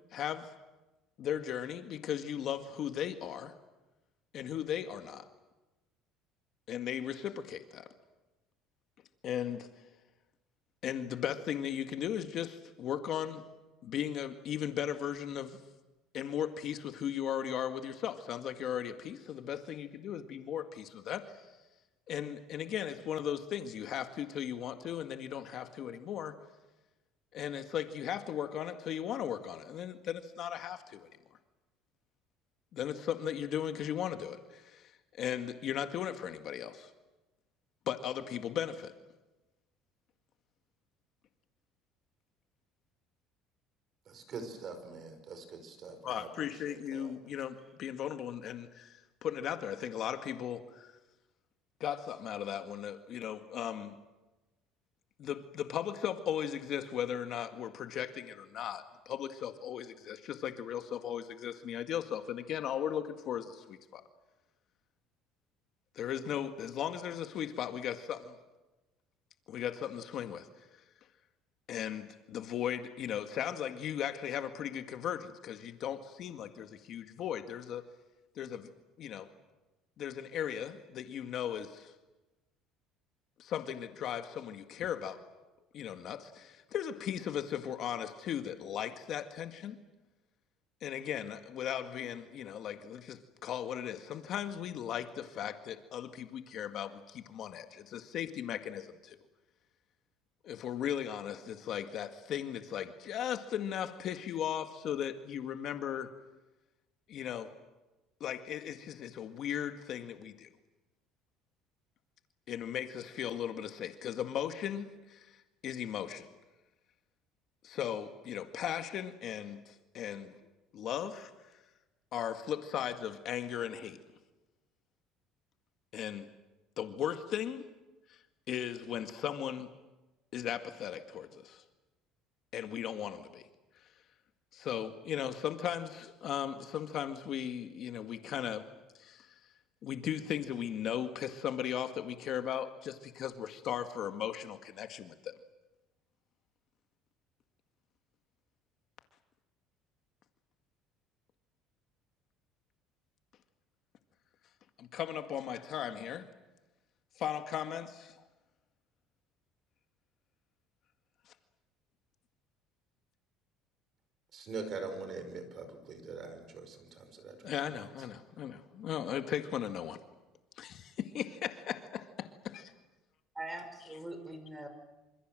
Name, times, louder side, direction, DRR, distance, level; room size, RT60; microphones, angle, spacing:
voice 1, 0.1-0.5 1.2-3.5 4.3-5.3 6.7-7.9 9.2-9.7 10.8-13.5 13.8-15.6 16.1-21.4 22.1-26.3 27.3-31.1 32.7-36.9 37.9-38.9 46.0-50.9 51.8-54.0 55.2-64.0 66.0-68.4 69.5-70.5 71.7-77.8 78.4-78.7 79.0-79.3 80.0-81.9 83.4-85.2 85.7-89.8 90.8-99.2 100.4-106.1 107.1-107.5 108.2-110.5 112.5-116.3 117.6-120.3 120.7-121.3 122.1-124.0 125.9-126.3 126.8-127.7 128.1-128.2 128.5-129.7 130.3-131.6 132.5-133.5 134.5-138.7 138.9-139.3 139.8-145.3 154.8-156.3 157.2-158.2 161.3-161.4 167.4-170.0 170.6-172.7 173.8-174.0, left 9 dB, 50° left, 7 dB, 1.9 m, -37 dB
voice 2, 44.0-47.2 164.3-167.5 168.0-168.1, right 4 dB, 40° right, 9 dB, 5.2 m, -44 dB
voice 3, 173.3-174.7, right 1 dB, 10° right, 7 dB, 5.6 m, -42 dB
27.5 x 26.5 x 7.7 m, 1.1 s
cardioid pair, 135°, 0 cm